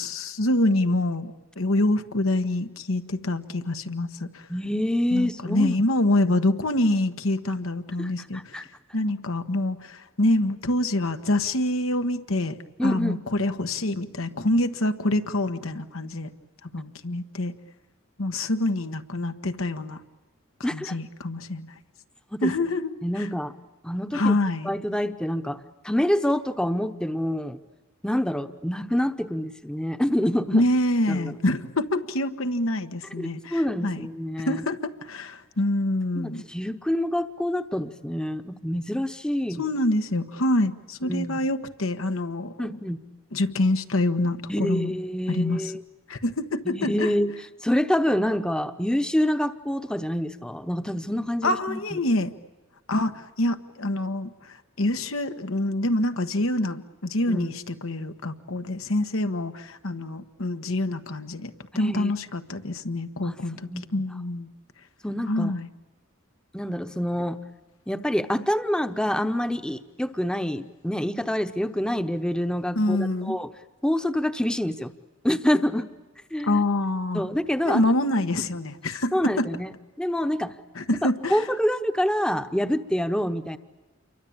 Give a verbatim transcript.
すぐにもうお洋服代に消えてた気がします。なええ、んかね、そうなん今思えばどこに消えたんだろうと思うんですけど、何かもうね、もう当時は雑誌を見て、あ、うんうん。もうこれ欲しいみたいな、今月はこれ買おうみたいな感じで多分決めて、もうすぐになくなってたような感じかもしれないですね。そうですね。なんか、あの時のはい。バイト代ってなんか、貯めるぞとか思っても、なんだろう、なくなってくんですよね。なんだねろう。え。記憶にないですね。そうなんですよはい。ね。うそうなんです。ん。私服の学校だったんですね。なんか珍しい。そうなんですよ。はい。それがうん。良くて、あの、うんうん。受験したようなところもあります。へえ。ええ、それ多分なんか優秀な学校とかじゃないんですか？なんか多分そんな感じああ、がします。いえいえ。あ、いや、あの、優秀、うん、でもなんか自由な、自由にうん。してくれる学校で、先生も、あの、うん、自由な感じで、とても楽しかったですね、高あ、校のそうな時。うんだ。ん。そう、なんか、はい。なんだろう、その、やっぱり頭があんまり良くない、ね、言い方悪いですけど、良くないレベルのう学校だん。と、校則が厳しいんですよ。そう、ああ、だけど、でもあの、守んないですよね。そうなんですよね。でも、なんか、やっぱ校則があるから破ってやろうみたいな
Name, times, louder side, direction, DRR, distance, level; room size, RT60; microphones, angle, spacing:
voice 1, 0.0-4.5 5.1-8.7 8.9-12.6 12.8-16.3 16.7-17.5 18.2-20.0 20.7-21.7 22.4-23.3 24.1-24.7 30.5-34.1 34.5-36.4 39.6-42.7 43.3-44.9 45.3-45.7 46.1-47.1 51.4-52.3 52.9-64.5 65.3-65.7 72.7-73.4 76.4-77.2 77.6-79.5 80.7-81.4, left 1 dB, 80° left, 8 dB, 1.4 m, -26 dB
voice 2, 4.5-5.8 8.0-8.6 12.8-13.2 20.6-21.0 22.4-22.5 23.0-23.5 23.8-24.4 24.6-27.6 28.0-30.6 31.1-31.3 33.2-34.6 36.2-39.7 41.1-41.4 42.6-43.0 44.5-45.8 46.7-47.3 47.6-52.0 57.3-57.5 61.7-62.1 63.2-63.3 63.6-63.9 65.0-65.5 66.5-67.4 67.9-73.5 73.8-74.9 75.2-75.9 76.3-76.6 77.1-77.8 78.4-78.5 79.1-79.7 80.0-80.5 81.0-83.6, equal, 5° left, 9 dB, 0.9 m, -26 dB
28.5 x 23.5 x 8.7 m, 1.2 s
head